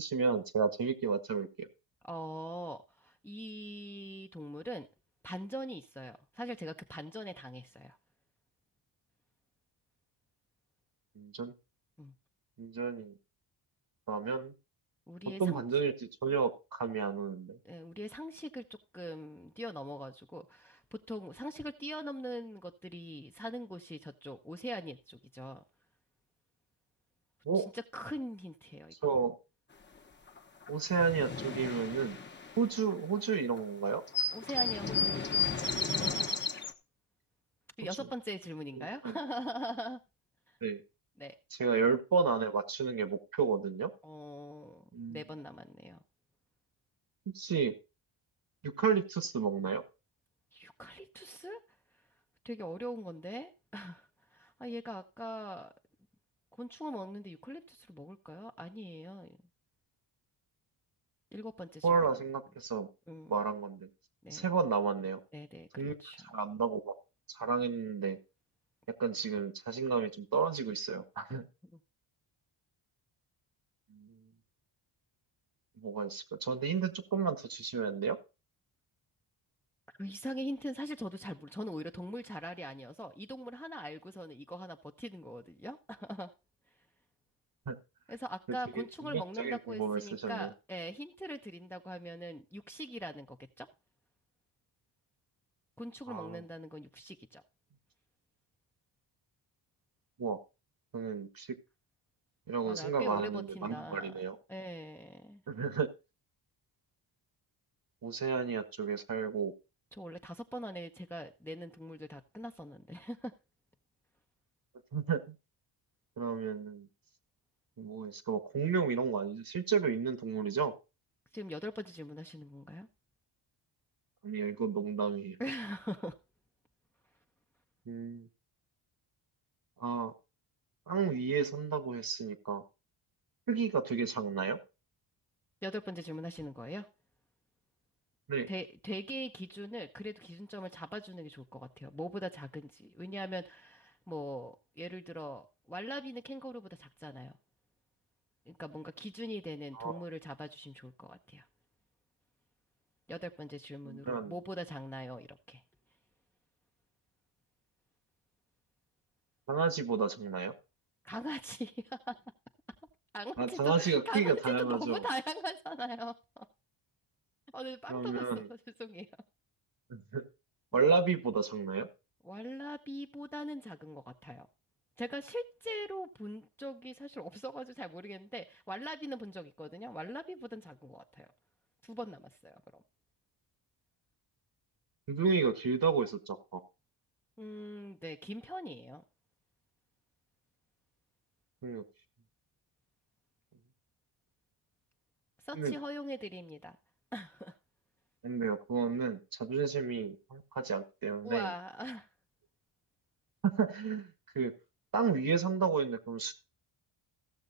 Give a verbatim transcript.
치면 제가 재밌게 맞춰볼게요. 어, 이 동물은 반전이 있어요. 사실 제가 그 반전에 당했어요. 반전? 음. 반전이 나면 우리의 어떤 상, 반전일지 전혀 감이 안 오는데. 예, 우리의 상식을 조금 뛰어넘어가지고 보통 상식을 뛰어넘는 것들이 사는 곳이 저쪽 오세아니아 쪽이죠. 어? 진짜 큰 힌트예요, 이거. 저 오세아니아 쪽이면은 호주, 호주 이런 건가요? 오세아니아 호주. 여섯 호주. 번째 질문인가요? 네. 네. 제가 열 번 안에 맞추는 게 목표거든요. 어, 네 음, 번 남았네요. 혹시 유칼립투스 먹나요? 유칼립투스? 되게 어려운 건데. 아, 얘가 아까 곤충을 먹는데 유칼립투스를 먹을까요? 아니에요. 일곱 번째 코알라 질문. 생각해서 음, 말한 건데 세 네. 번 남았네요. 네네, 동물 그렇죠. 잘 안다고 막 자랑했는데 약간 지금 자신감이 좀 떨어지고 있어요. 음, 음, 뭐가 있을까? 저한테 힌트 조금만 더 주시면 안 돼요? 그 이상의 힌트는 사실 저도 잘 모르, 저는 오히려 동물 잘알이 아니어서 이 동물 하나 알고서는 이거 하나 버티는 거거든요. 그래서 그 아까 되게 곤충을 인위적인 먹는다고 방법을 쓰셨네. 했으니까, 예, 힌트를 드린다고 하면은 육식이라는 거겠죠? 곤충을 아, 먹는다는 건 육식이죠. 우와. 저는 육식이라고는 아, 나 꽤 생각 안 오래 했는데 맞는 버틴다. 말이네요. 예. 오세아니아 쪽에 살고 저 원래 다섯 번 안에 제가 내는 동물들 다 끝났었는데. 그러면은 뭐 있을까? 뭐 공룡 이런 거 아니죠? 실제로 있는 동물이죠? 지금 여덟 번째 질문하시는 건가요? 아니요, 이건 농담이에요. 음, 아, 땅 위에 산다고 했으니까 크기가 되게 작나요? 여덟 번째 질문하시는 거예요? 네. 되, 되게의 기준을, 그래도 기준점을 잡아주는 게 좋을 것 같아요. 뭐보다 작은지. 왜냐하면, 뭐, 예를 들어, 왈라비는 캥거루보다 작잖아요. 그러니까 뭔가 기준이 되는 아, 동물을 잡아주시면 좋을 것 같아요. 여덟 번째 질문으로, 그러면 뭐보다 작나요? 이렇게. 강아지보다 작나요? 강아지. 아, 강아지도, 강아지가 크기가 강아지도 너무 다양하죠. 다양하잖아요. 오늘 빵 터졌어요. 그러면 죄송해요. 왈라비보다 작나요? 왈라비보다는 작은 것 같아요. 제가 실제로 본 적이 사실 없어가지고 잘 모르겠는데, 왈라비는 본 적 있거든요. 왈라비보단 작은 것 같아요. 두 번 남았어요, 그럼. 엉덩이가 길다고 했었죠. 아까. 음, 네, 긴 편이에요. 근데 서치 근데 허용해드립니다. 근데요, 그거는 자존심이 허락하지 않기 때문에 우와. 그 땅 위에 산다고 했는데 그럼 수,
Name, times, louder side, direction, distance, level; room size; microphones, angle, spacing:
voice 1, 0.0-1.7 11.1-11.5 12.6-13.1 14.1-14.5 15.4-17.6 27.4-27.6 29.0-29.3 30.7-32.2 32.6-34.0 35.7-36.2 38.8-39.2 40.6-40.8 41.6-43.9 44.9-45.2 47.3-47.7 48.6-49.8 61.8-62.9 63.3-63.9 64.3-65.2 65.8-65.9 66.3-66.9 67.3-68.2 69.0-71.4 73.9-74.2 75.8-78.2 87.7-87.8 89.1-90.5 96.1-96.4 100.2-100.4 100.9-101.6 102.5-104.4 105.5-105.9 108.0-109.5 114.9-115.3 116.2-116.9 117.8-120.7 124.2-125.4 127.9-128.3 129.8-130.1 130.9-132.6 133.5-134.6 138.3-138.5 149.8-150.0 153.8-154.3 159.5-160.5 163.4-165.0 167.9-168.5 169.9-170.2 170.7-171.9 185.1-186.6 191.6-191.8 195.5-195.7 198.2-201.5 203.4-204.1 204.3-204.5 204.9-206.3, right 5 dB, 45° right, 1.5 m, -32 dB
voice 2, 2.0-4.9 5.2-8.0 12.0-12.1 15.1-15.6 17.6-18.6 18.9-25.6 27.5-28.9 34.3-35.8 37.8-40.0 41.2-41.4 44.0-44.8 45.1-46.0 50.5-51.6 52.4-55.7 56.6-59.3 61.3-62.1 63.1-63.3 64.2-64.5 65.3-66.3 71.6-71.8 80.0-86.3 88.1-93.7 95.8-97.4 102.6-104.1 104.5-105.4 109.9-113.3 121.3-122.9 125.4-126.2 135.6-136.9 138.5-147.4 148.5-151.5 153.1-155.6 161.0-162.2 163.1-166.5 167.5-169.1 170.7-170.8 172.2-174.5 175.0-181.3 181.8-182.8 187.4-189.0 195.4-196.7 197.1-197.5 201.2-202.1, equal, 5° left, 0.8 m, -42 dB
sound 1, 30.4-30.5 30.7-33.2 33.6-33.7 33.9-36.7, left 4 dB, 20° left, 1.1 m, -33 dB
15.0 x 6.7 x 4.0 m
cardioid pair, 90°, 48 cm